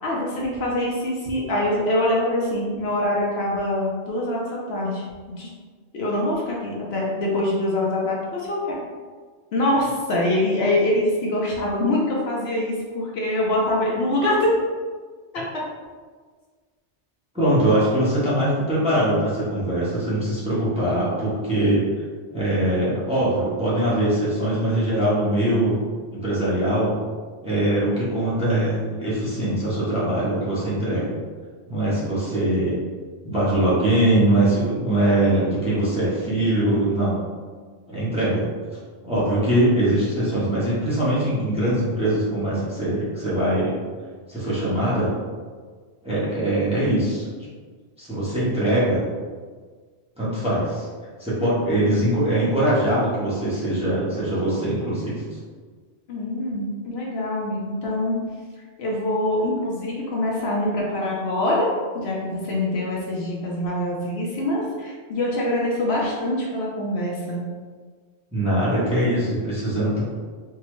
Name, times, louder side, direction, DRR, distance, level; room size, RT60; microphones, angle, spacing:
voice 1, 0.0-5.5 5.9-8.8 9.5-14.6 15.3-15.4 56.1-58.2 58.8-67.4, left 1 dB, 65° left, -3 dB, 0.9 m, -24 dB
voice 2, 17.3-21.8 22.3-25.8 26.2-26.9 27.4-31.1 31.7-32.8 33.2-37.2 37.9-38.5 39.0-43.7 44.3-45.1 46.0-47.3 48.0-49.0 50.2-50.9 51.2-55.2 68.3-70.0, right 1 dB, 5° right, -9 dB, 0.8 m, -22 dB
3.6 x 2.2 x 3.0 m, 1.5 s
omnidirectional pair, 1.2 m